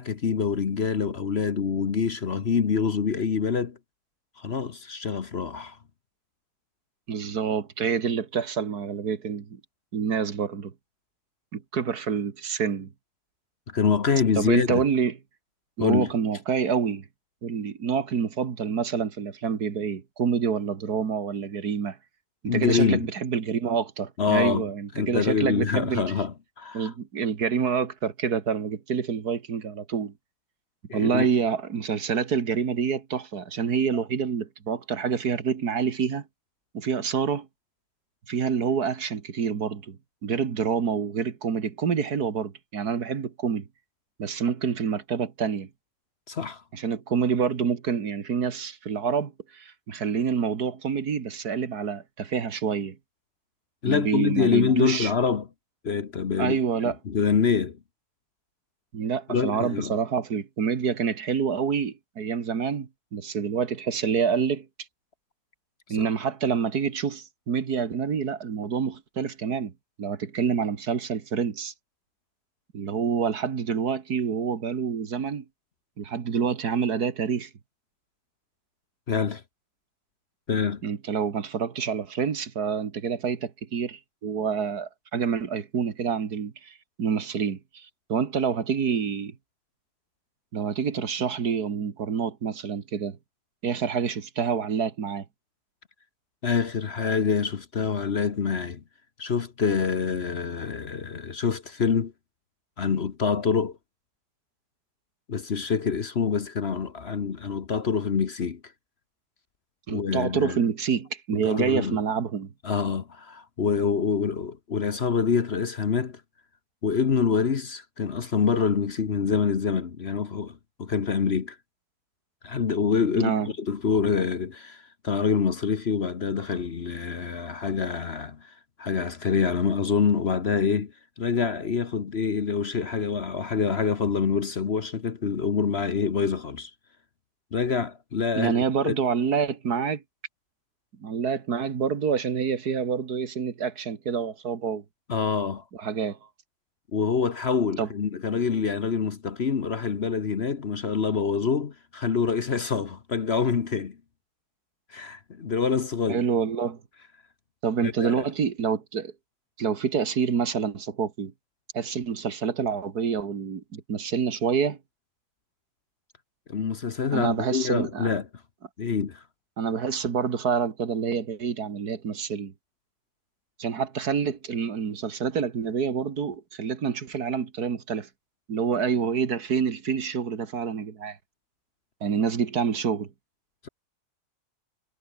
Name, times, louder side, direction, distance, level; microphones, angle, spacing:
voice 1, 0.0-3.8 4.4-5.8 13.7-14.8 15.8-16.1 22.4-23.1 24.2-24.6 25.0-26.9 30.9-31.3 46.3-46.6 53.8-55.5 55.8-56.6 57.0-57.8 59.3-60.0 66.0-66.1 79.1-79.4 80.5-80.8 96.4-98.8 99.2-102.1 102.8-103.8 105.3-108.6 109.9-110.6 111.3-112.0 112.6-116.2 116.8-121.6 122.4-123.3 123.6-136.7 137.5-138.9 145.1-145.6 146.9-154.0 154.9-156.2 157.8-158.2 166.5-168.2 168.8-169.2, left 6 dB, 45° left, 1.2 m, -26 dB
voice 2, 7.1-9.6 9.9-10.7 11.5-12.9 14.4-15.2 15.8-17.1 17.4-22.0 22.4-26.0 26.7-30.1 30.9-36.2 36.7-37.5 38.3-43.7 44.2-45.7 46.7-53.0 53.8-55.1 56.4-57.0 58.9-64.7 65.9-69.7 70.0-71.7 72.7-75.4 76.0-77.5 80.8-89.3 90.5-93.2 93.6-95.2 109.9-112.5 123.1-123.5 138.4-140.0 141.0-144.8 145.7-146.2 147.8-147.9 156.1-156.8 157.6-159.1 159.6-161.3 161.7-164.8 167.1-168.1 169.6-172.5 173.6-178.1 178.5-181.2 182.0-183.1, right 6 dB, 70° right, 2.2 m, -27 dB
omnidirectional pair, 1.7 m